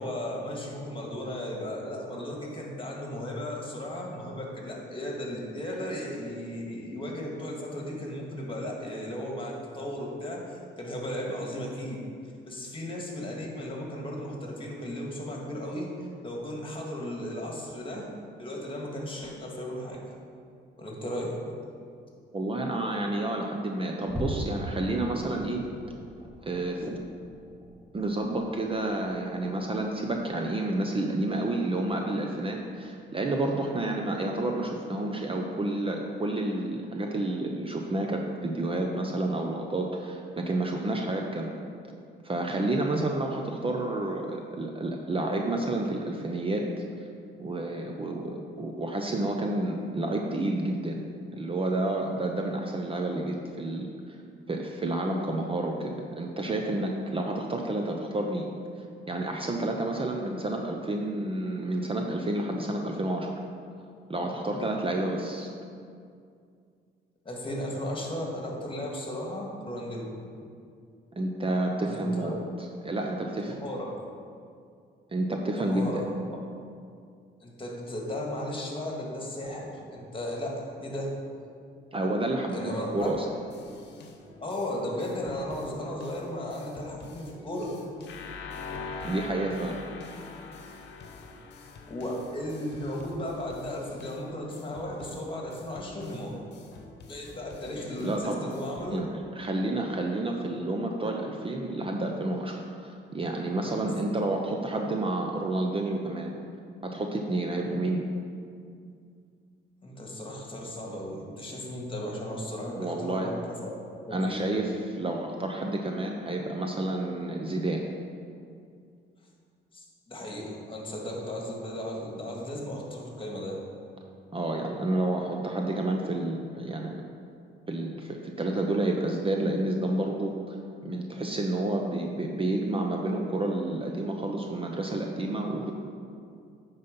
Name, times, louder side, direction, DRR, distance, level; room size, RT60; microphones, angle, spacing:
voice 1, 0.0-12.0 12.5-15.9 16.2-18.1 18.4-20.0 20.8-21.4 67.3-70.3 71.8-72.3 73.6-74.0 75.6-76.1 77.4-81.1 82.5-83.0 84.4-87.7 91.9-96.4 97.1-99.0 103.6-103.9 109.8-113.7 114.3-114.4 119.7-123.6, left 1 dB, 25° left, -1 dB, 1.8 m, -35 dB
voice 2, 22.3-25.6 26.4-27.0 27.9-41.5 42.2-46.6 47.4-51.0 51.3-54.2 54.5-58.5 59.1-63.3 64.1-65.5 71.2-72.3 72.8-73.6 75.1-75.9 81.9-83.3 89.0-89.8 98.0-98.4 98.9-106.3 106.8-108.0 112.8-113.3 114.1-117.8 124.3-127.0 127.7-130.6 130.8-135.7, right 2 dB, 25° right, 2 dB, 0.7 m, -30 dB
far explosion, 24.0-30.7 31.1-31.4 31.8-31.9 32.5-32.6, right 1 dB, 5° right, 1.4 m, -41 dB
sound 1, 83.0-99.0, left 3 dB, 55° left, 1.0 m, -50 dB
sound 2, 88.1-92.9, left 4 dB, 80° left, 0.8 m, -42 dB
9.5 x 4.1 x 5.3 m, 2.3 s
cardioid pair, 90°, 20 cm